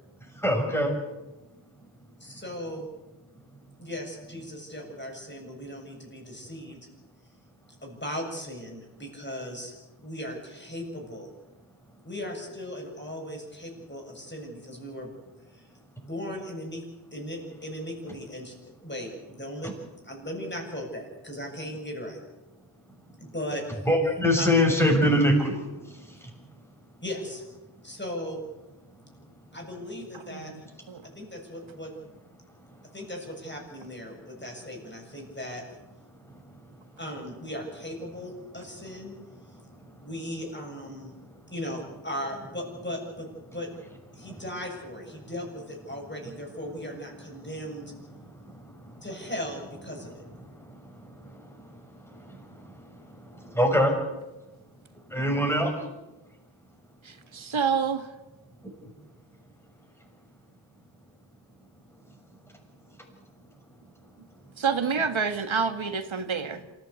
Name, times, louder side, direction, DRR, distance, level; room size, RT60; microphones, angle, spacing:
voice 1, 0.4-0.9 19.6-19.7 23.8-25.6 53.5-53.9 55.1-55.7, equal, 5° left, 2 dB, 6.7 m, -22 dB
voice 2, 2.2-2.9 3.8-6.9 7.8-9.7 10.0-11.3 12.0-15.1 15.5-15.7 16.0-16.8 17.1-18.5 18.8-22.2 23.2-23.9 24.3-24.5 27.0-27.4 27.8-28.4 29.5-30.5 31.1-32.1 32.9-35.6 37.0-39.2 40.0-41.2 41.5-43.7 44.1-47.9 49.0-50.2, equal, 25° left, 1 dB, 7.4 m, -37 dB
voice 3, 57.0-58.1 64.6-66.6, right 6 dB, 90° right, 8 dB, 1.6 m, -28 dB
26.5 x 15.5 x 8.4 m, 1.1 s
wide cardioid pair, 60°, 46 cm